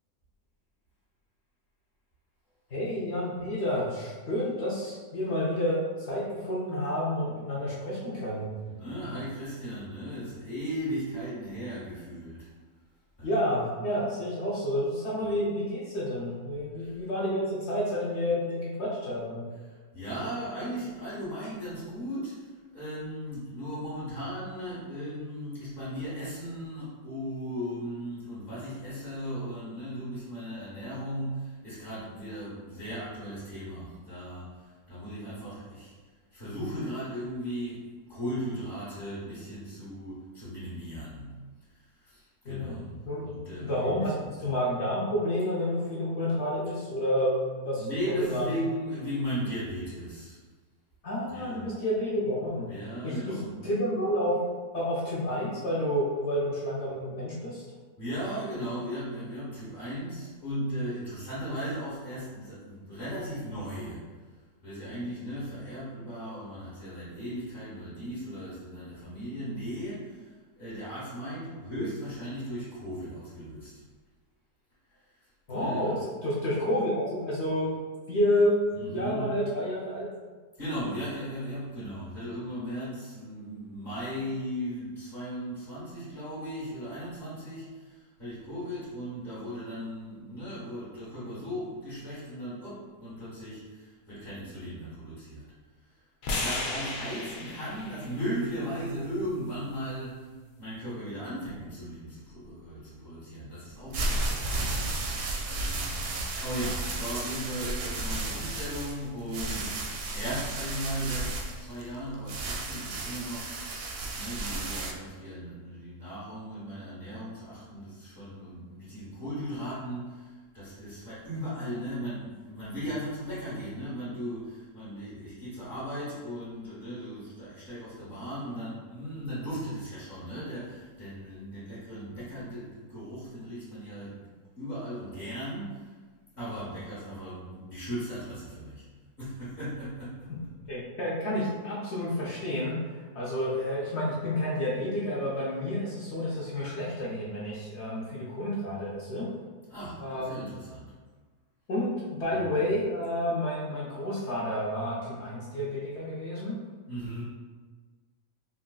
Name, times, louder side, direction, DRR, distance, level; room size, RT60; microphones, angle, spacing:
voice 1, 2.7-8.5 13.2-19.4 42.4-42.8 43.1-43.2 43.6-47.9 48.2-48.5 51.0-52.7 53.0-54.4 54.7-57.6 75.5-77.8 78.1-80.1 140.7-149.3 150.0-150.5 151.7-156.5, left 1 dB, 65° left, -6 dB, 0.7 m, -30 dB
voice 2, 8.7-12.5 13.2-13.3 16.7-17.0 19.6-35.9 36.3-41.4 41.7-44.5 47.8-50.4 51.3-51.6 52.7-53.5 58.0-64.0 64.6-73.8 74.9-75.9 78.7-79.3 80.6-95.5 95.8-96.0 96.4-100.3 100.6-134.3 134.6-135.9 136.4-138.9 139.2-140.3 149.7-150.9 152.3-152.6 156.9-157.2, equal, 40° left, -10 dB, 1.0 m, -37 dB
sound 1, 96.2-100.4, left 2 dB, 85° left, 1.2 m, -37 dB
Plastic Bag, 103.7-114.9, right 2 dB, 90° right, 1.1 m, -33 dB
3.8 x 2.5 x 2.3 m, 1.4 s
omnidirectional pair, 1.7 m